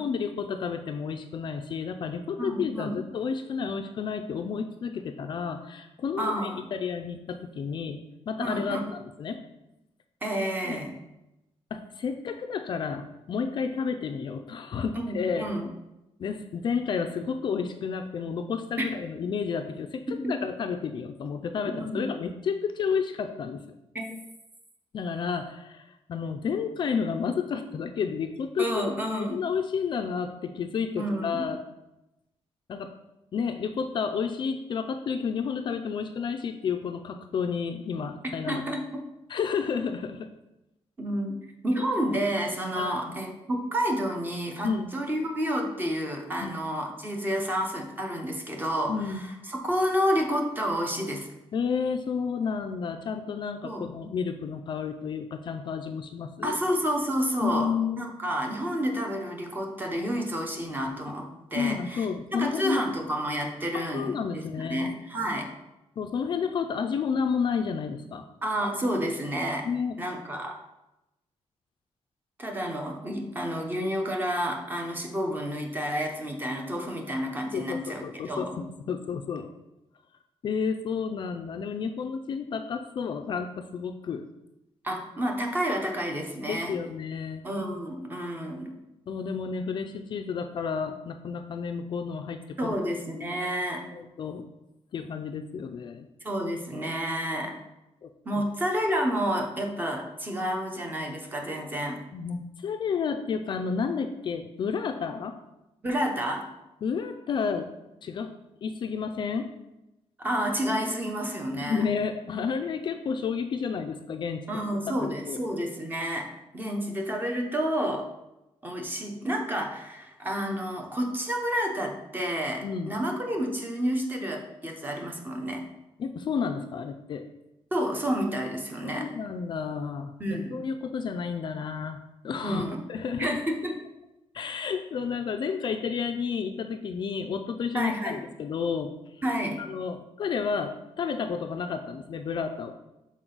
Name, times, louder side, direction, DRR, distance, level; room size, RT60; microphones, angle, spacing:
voice 1, 0.0-9.4 10.6-10.8 11.7-15.5 16.2-23.6 24.9-28.8 29.2-31.6 32.7-32.9 33.3-38.7 39.3-40.3 42.8-43.2 44.6-44.9 46.4-46.6 48.9-49.3 51.5-56.6 57.4-58.1 61.5-62.8 63.7-64.9 66.0-68.3 69.6-70.0 77.5-79.5 80.4-84.2 86.5-87.4 89.1-92.9 93.1-93.3 93.9-94.4 94.9-96.1 98.0-98.1 102.1-105.4 106.8-107.7 108.0-108.3 108.6-109.5 111.6-115.4 122.6-123.0 126.0-127.3 128.8-130.1 130.5-132.0 132.2-132.6 132.9-133.4 134.3-138.9 139.6-142.7, left 6 dB, 45° left, 6 dB, 0.3 m, -31 dB
voice 2, 2.4-3.0 6.2-6.7 8.4-8.8 10.2-10.9 14.9-15.7 18.8-18.9 20.2-20.3 21.7-22.1 23.9-24.1 28.6-29.4 31.0-31.5 38.5-39.0 41.0-41.4 41.6-51.3 53.6-53.8 56.4-65.5 68.4-69.7 70.0-70.5 72.4-78.5 84.8-86.8 87.4-88.8 92.6-93.8 96.2-97.5 98.2-102.0 105.8-106.4 110.2-111.8 114.5-116.3 116.5-118.1 118.6-125.6 127.7-129.1 130.2-130.6 132.4-132.8 133.2-133.7 137.7-138.2 139.2-139.6, equal, 15° right, 2 dB, 0.7 m, -30 dB
6.0 x 4.2 x 3.9 m, 0.93 s
wide cardioid pair, 175°, 11 cm